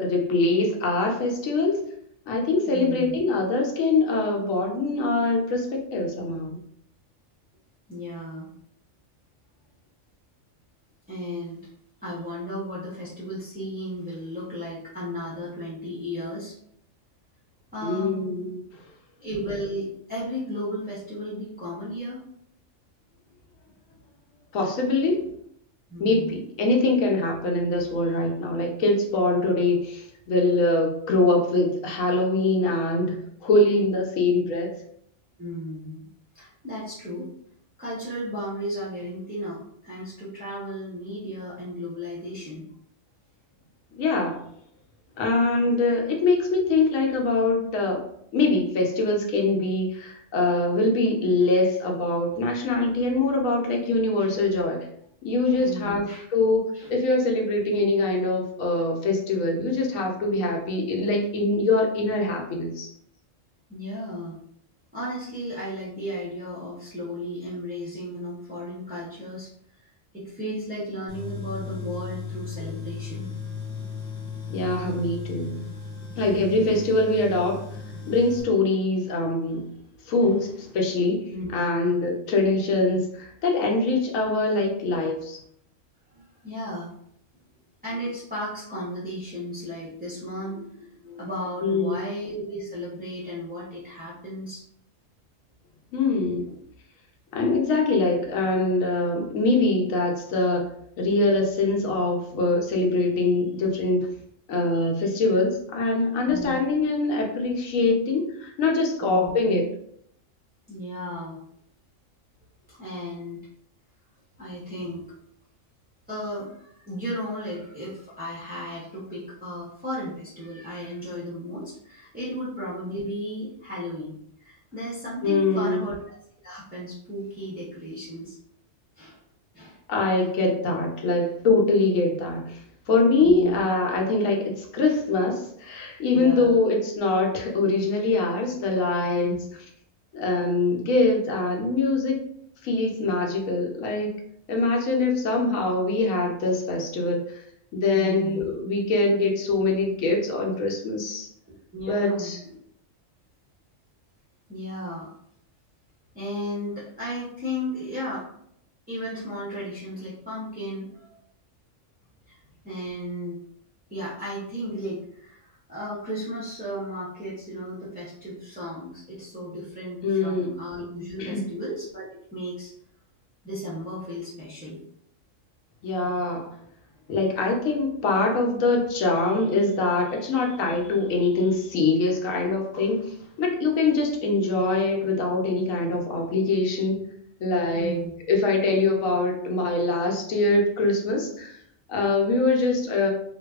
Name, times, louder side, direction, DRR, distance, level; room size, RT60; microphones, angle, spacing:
voice 1, 0.0-1.8 2.3-6.6 17.8-18.6 24.5-25.2 26.0-34.7 44.0-44.4 45.2-48.0 48.3-54.9 55.2-62.9 74.5-75.6 76.2-77.6 78.1-79.7 80.1-81.2 81.5-85.4 91.6-91.9 95.9-96.4 97.3-100.7 101.0-104.1 104.5-109.7 125.2-125.8 129.9-139.3 140.1-142.2 142.6-144.2 144.5-147.4 147.7-151.3 151.9-152.4 170.0-170.5 171.2-171.5 175.8-176.5 177.1-187.0 187.4-191.6 191.9-193.1, left 3 dB, 85° left, 1 dB, 1.0 m, -23 dB
voice 2, 2.7-3.1 7.9-8.5 11.1-11.7 12.0-16.5 17.7-18.4 19.2-22.2 25.9-26.4 35.4-36.0 36.3-37.3 37.8-42.7 54.2-54.3 55.5-56.2 56.7-56.9 63.7-64.4 64.9-69.5 69.8-69.9 70.1-73.3 76.1-76.8 81.3-81.5 86.1-86.9 87.8-94.6 106.3-106.6 109.0-109.3 110.7-111.4 112.7-113.4 114.4-115.0 116.1-124.1 124.4-126.0 126.4-128.4 129.0-129.2 129.5-129.8 130.2-130.3 133.2-133.6 136.1-136.6 139.2-139.4 147.9-148.5 151.7-152.3 154.5-155.1 156.1-158.3 158.9-161.1 162.6-163.4 163.9-172.7 173.4-174.8 187.7-188.1, equal, 15° right, -9 dB, 0.3 m, -34 dB
Tools, 71.1-78.4, left 5 dB, 55° left, 0.9 m, -36 dB
2.6 x 2.2 x 2.2 m, 0.69 s
omnidirectional pair, 1.3 m